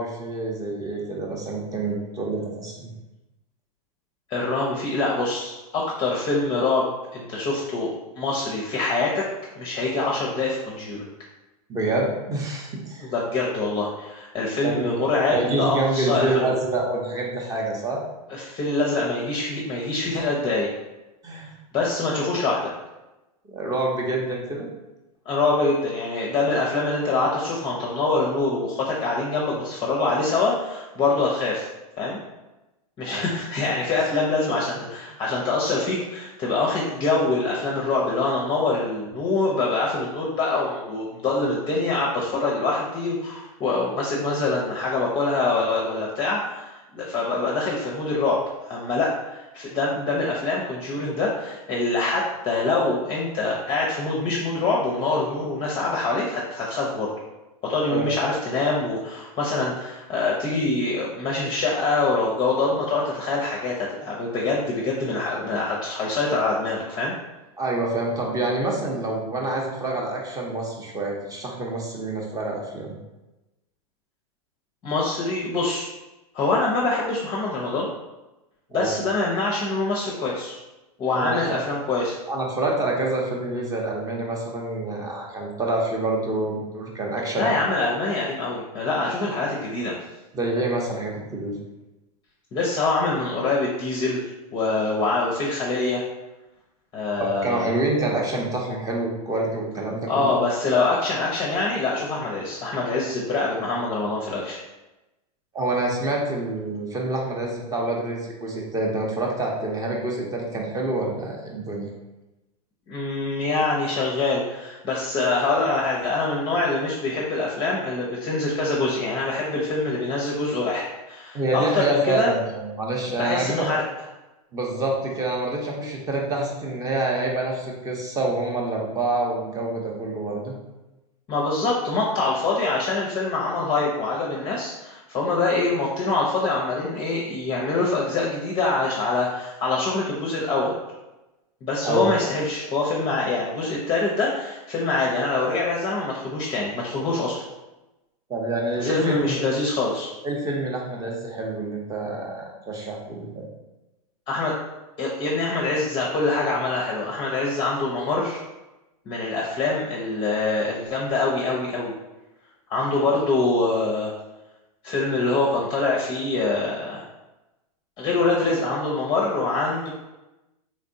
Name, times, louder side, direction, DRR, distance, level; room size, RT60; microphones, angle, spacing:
voice 1, 0.0-2.9 11.7-13.1 14.6-15.0 15.3-18.0 21.2-21.5 23.5-24.7 33.1-33.2 33.9-34.0 34.5-34.6 57.9-58.1 67.6-72.9 78.7-79.0 81.1-81.6 82.3-87.6 90.3-91.6 97.2-100.3 105.5-111.9 121.3-123.7 124.5-130.5 141.8-142.1 148.3-149.4 150.2-153.5, right 2 dB, 20° right, -1 dB, 0.7 m, -27 dB
voice 2, 4.3-9.3 9.6-11.1 13.0-16.5 18.3-20.7 21.7-22.7 25.3-31.7 32.0-32.2 33.0-57.1 57.6-67.1 74.8-75.9 76.3-77.9 78.7-80.6 81.0-82.2 87.4-89.9 92.5-94.3 94.5-96.0 96.9-97.7 100.1-104.6 112.9-122.3 123.2-123.8 131.3-140.7 141.6-147.4 148.8-150.1 154.3-154.5 155.0-158.4 159.1-161.9 162.7-164.1 164.8-167.0 168.0-169.9, left 3 dB, 25° left, -3 dB, 0.6 m, -24 dB
3.4 x 3.1 x 2.6 m, 1.0 s
hypercardioid pair, 120°, 20 cm